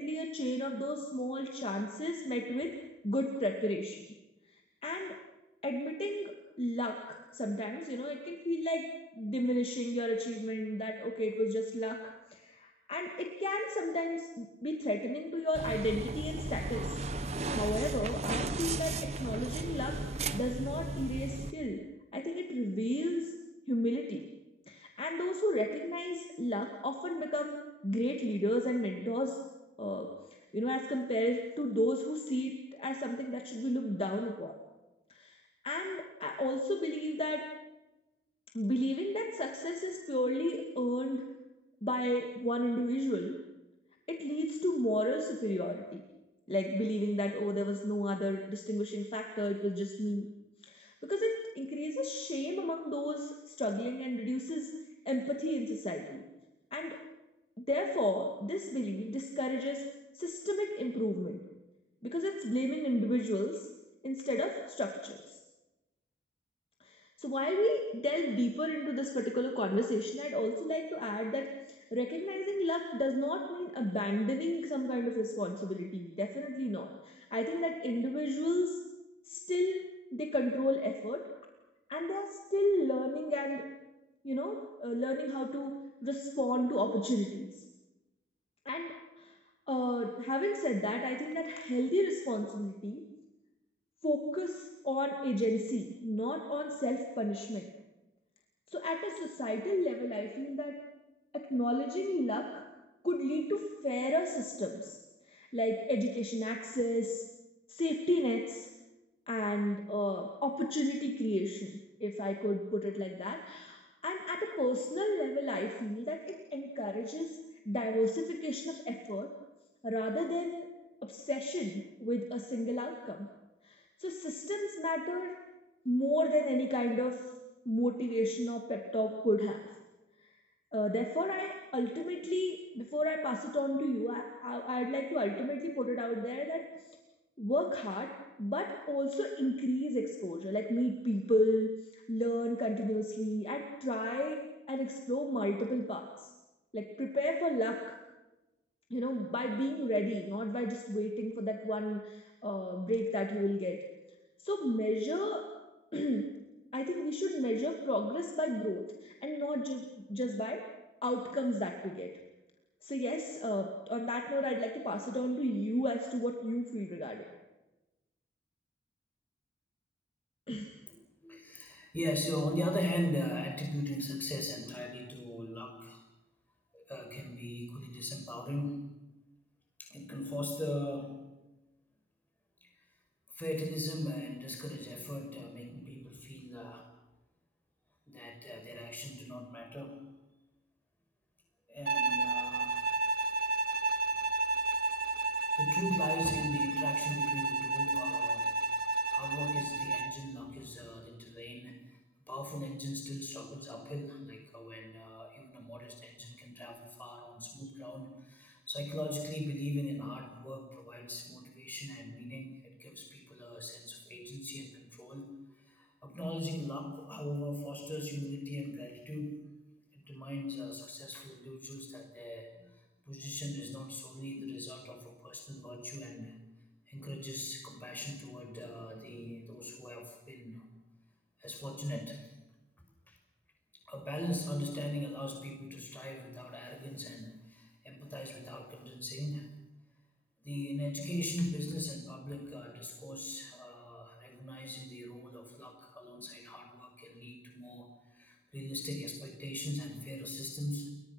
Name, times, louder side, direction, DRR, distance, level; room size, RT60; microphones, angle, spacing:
voice 1, 0.0-2.8 3.0-4.0 4.8-5.2 5.6-8.8 9.2-12.0 12.3-21.8 22.1-23.3 23.7-24.2 24.7-27.6 27.8-29.4 29.8-34.5 35.1-35.4 35.6-37.4 38.5-41.2 41.8-43.4 44.1-46.0 46.5-50.3 50.6-54.7 55.1-56.2 56.7-57.0 57.6-59.8 60.1-61.4 62.0-63.7 64.0-65.4 66.8-78.8 79.3-79.8 80.1-81.2 81.9-83.7 84.2-85.7 86.0-87.5 88.7-89.4 89.7-93.0 94.0-97.7 98.7-100.7 101.3-102.7 103.0-105.0 105.3-107.2 107.7-108.7 109.3-117.3 117.7-119.3 119.8-120.7 121.0-123.3 123.6-125.3 125.9-127.2 127.7-129.6 130.7-136.6 137.4-138.1 138.4-144.4 144.7-146.3 146.7-148.0 148.9-153.8 154.4-155.4 155.9-156.3 156.7-160.6 161.0-162.1 162.8-167.2 170.5-170.7, left 1 dB, 30° left, 3 dB, 2.2 m, -33 dB
sound 1, 15.5-21.5, right 2 dB, 40° right, 1.1 m, -36 dB
voice 2, 171.2-176.0 176.7-178.9 179.8-181.3 182.6-182.7 183.3-186.9 188.1-190.1 191.7-192.8 195.1-198.6 199.1-201.8 202.3-219.4 219.9-226.4 226.9-230.7 231.4-232.3 233.1-233.2 233.9-239.5 240.4-250.9, left 1 dB, 10° left, 2 dB, 6.1 m, -40 dB
Bowed string instrument, 191.9-200.2, right 3 dB, 55° right, 2.3 m, -31 dB
30.0 x 23.0 x 6.1 m, 1.0 s
head